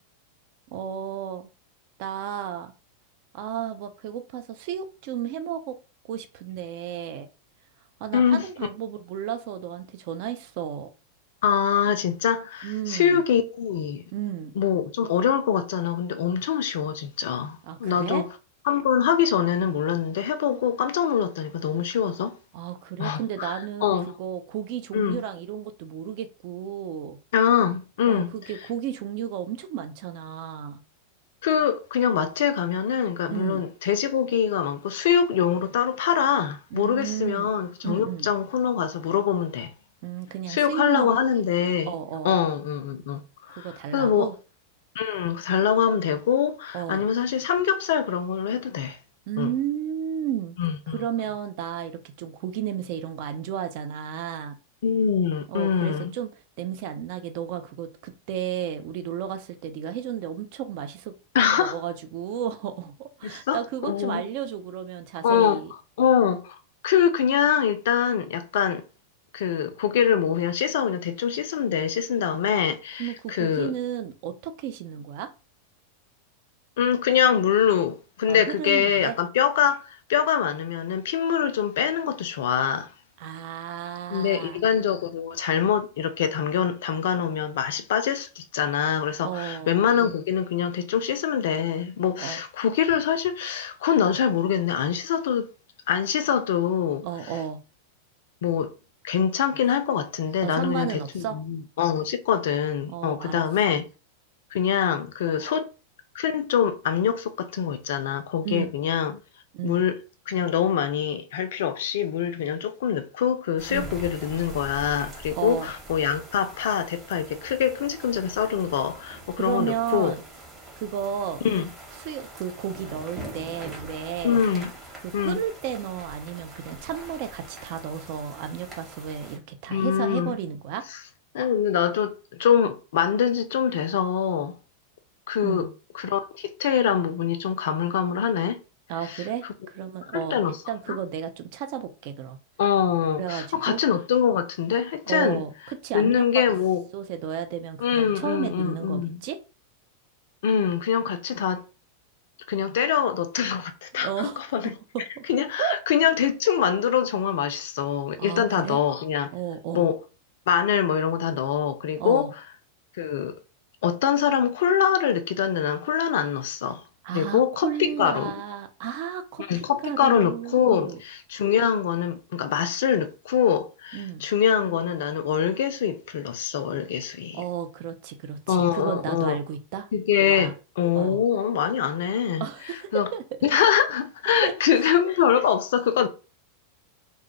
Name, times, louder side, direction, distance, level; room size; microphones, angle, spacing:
voice 1, 0.7-1.5 2.0-2.7 3.3-5.8 6.1-7.3 8.0-10.9 12.6-13.2 14.1-14.5 17.7-18.2 20.5-20.6 22.5-27.2 28.1-30.8 33.3-33.6 36.7-37.5 37.8-38.3 40.0-41.1 41.9-42.3 43.5-44.3 46.7-47.0 49.3-50.6 50.9-54.5 55.5-56.3 56.6-61.1 61.5-65.7 73.0-75.3 78.3-79.1 83.2-84.6 89.2-89.7 92.2-92.4 97.0-97.6 100.4-101.4 102.9-103.8 105.4-105.5 108.4-108.7 109.5-109.9 113.7-114.0 115.4-115.7 119.4-120.2 120.8-121.4 122.1-124.4 125.0-130.9 135.4-135.7 138.9-142.4 143.2-143.8 145.1-146.4 146.9-149.4 153.9-154.4 154.9-155.2 155.6-155.8 158.2-158.8 159.3-159.9 162.0-162.3 167.0-171.0 173.9-174.3 177.3-179.9 180.2-180.5 181.0-181.2 182.4-183.2 184.4-184.5, right 9 dB, 45° right, 0.3 m, -32 dB
voice 2, 8.1-8.5 11.4-14.0 14.6-18.3 18.7-22.3 23.0-23.5 23.8-24.1 24.9-25.2 27.3-28.3 31.4-39.7 40.5-41.9 42.2-43.2 43.5-44.3 45.0-49.0 49.4-49.5 50.6-51.0 54.8-56.1 61.3-61.8 63.2-64.2 65.2-65.6 66.0-66.6 66.8-68.8 69.3-73.7 76.8-82.9 84.1-95.5 95.9-97.0 98.4-98.7 99.0-103.8 104.5-105.7 106.1-109.2 109.6-109.9 110.3-120.1 121.4-121.7 124.2-124.7 125.1-125.4 129.7-130.4 130.9-131.0 131.3-134.5 135.3-135.7 135.9-138.6 139.1-139.3 140.3-140.6 140.9-141.0 142.6-145.4 145.9-146.8 147.8-149.2 150.4-151.6 152.5-154.7 155.3-159.3 159.7-160.0 160.5-162.3 163.0-163.4 163.8-166.8 167.1-168.3 169.5-177.4 178.5-179.4 179.9-182.5 182.9-183.1 183.4-186.1, left 8 dB, 55° left, 0.3 m, -24 dB
sound 1, 113.6-129.4, right 1 dB, 15° right, 0.9 m, -43 dB
2.2 x 2.1 x 2.8 m
figure-of-eight pair, 90°, 0 cm